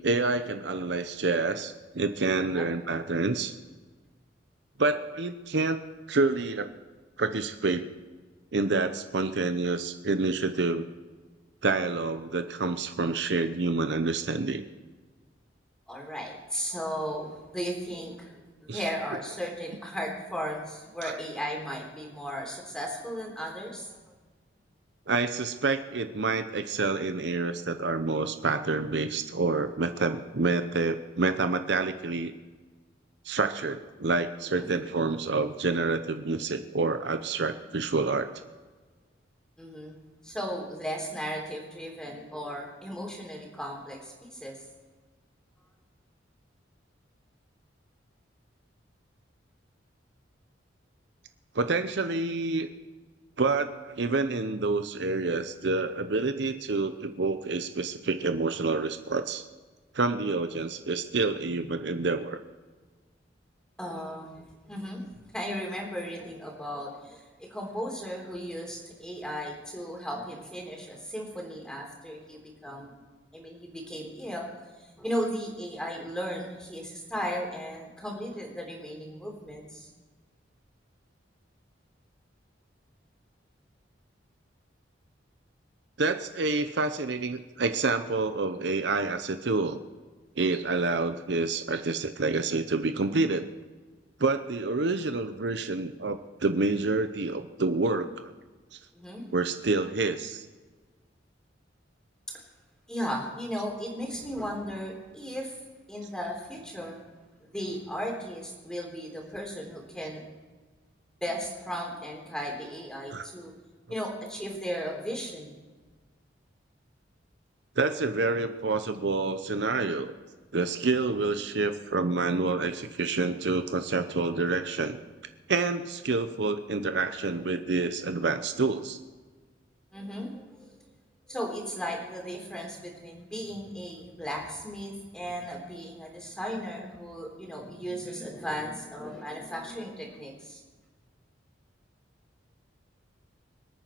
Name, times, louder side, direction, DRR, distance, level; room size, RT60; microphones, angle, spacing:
voice 1, 0.0-3.5 4.8-5.8 6.1-6.7 7.2-7.9 8.5-10.9 11.6-14.6 18.7-18.8 21.0-21.1 25.1-32.3 33.2-38.3 51.5-52.7 53.4-59.4 59.9-62.4 86.0-89.8 90.4-93.5 94.2-98.3 98.7-98.8 99.3-100.5 113.1-113.3 117.8-120.1 120.5-125.0 125.5-129.0, right 3 dB, 65° right, 9 dB, 0.7 m, -28 dB
voice 2, 15.9-18.3 18.7-24.0 34.4-34.7 39.6-44.6 63.8-64.3 64.7-65.0 65.3-72.9 73.3-74.5 74.8-79.9 98.9-99.3 102.9-105.5 105.9-107.0 107.4-110.2 111.2-113.5 113.9-115.5 129.9-130.7 131.3-140.6, equal, 5° left, 0 dB, 3.5 m, -36 dB
26.0 x 9.1 x 4.5 m, 1.4 s
head